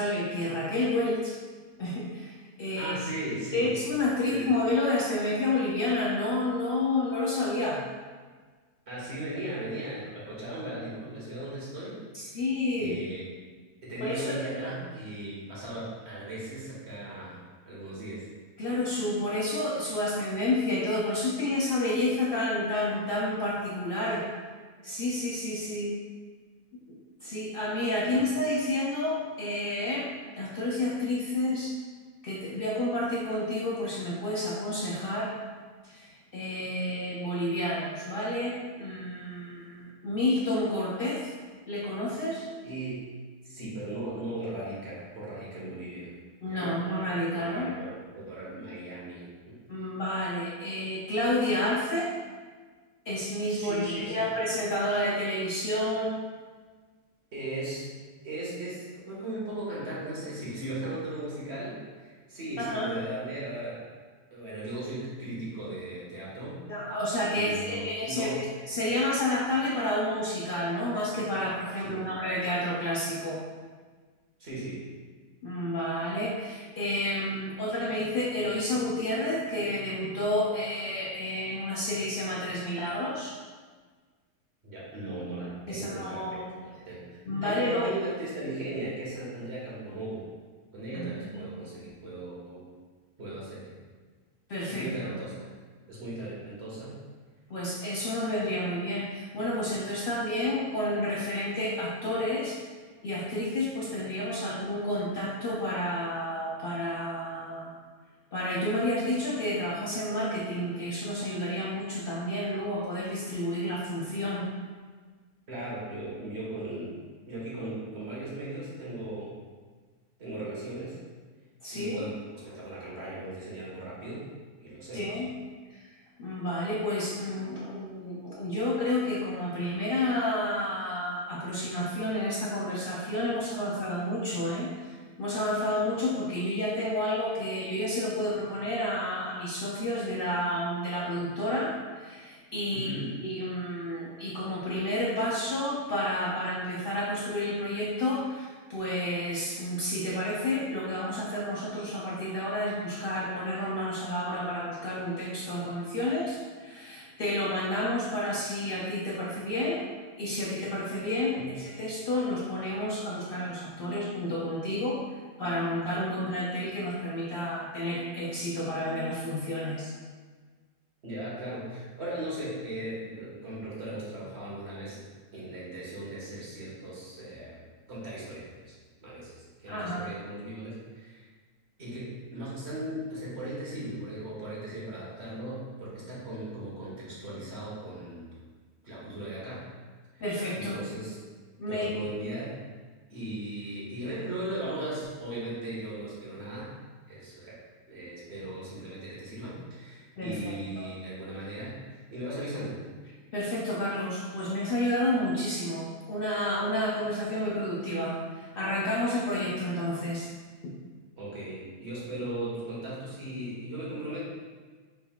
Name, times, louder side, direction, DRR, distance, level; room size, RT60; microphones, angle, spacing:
voice 1, 0.0-1.4 1.8-2.9 3.5-7.8 12.1-13.0 14.0-14.4 18.6-24.2 24.8-25.9 26.9-30.1 30.4-31.7 32.2-35.3 35.8-41.3 41.7-42.5 46.4-47.8 49.7-52.1 53.1-56.2 62.6-62.9 66.7-73.5 75.4-83.3 85.7-86.5 87.3-87.9 90.9-91.5 94.5-95.2 97.5-102.6 103.0-107.7 108.3-114.5 121.6-122.0 124.9-125.3 125.7-125.9 126.2-142.9 143.2-159.9 160.2-169.9 179.7-180.1 190.2-190.8 191.6-192.1 200.2-200.9 203.3-210.3 210.6-210.7, left 1 dB, 75° left, -4 dB, 0.5 m, -30 dB
voice 2, 2.7-3.8 4.1-4.5 8.9-12.4 12.8-13.3 13.8-18.3 28.1-28.3 42.6-43.0 43.4-46.1 46.5-47.0 47.3-49.5 53.5-54.3 57.3-57.9 58.2-63.8 64.3-66.6 67.3-68.4 71.8-72.1 74.4-74.8 84.6-90.2 90.7-92.6 93.2-93.7 94.7-95.5 95.9-97.0 115.5-117.0 117.3-119.3 120.2-121.0 121.7-124.3 124.6-125.1 142.7-143.1 161.3-161.5 171.0-175.0 175.3-178.8 179.0-181.3 181.8-188.3 188.8-189.6 190.1-190.2 190.5-191.2 191.7-192.6 193.1-196.7 197.1-197.6 197.9-202.8 211.2-214.2, right 1 dB, 45° right, -6 dB, 1.5 m, -37 dB
5.6 x 4.1 x 2.3 m, 1.5 s
omnidirectional pair, 1.7 m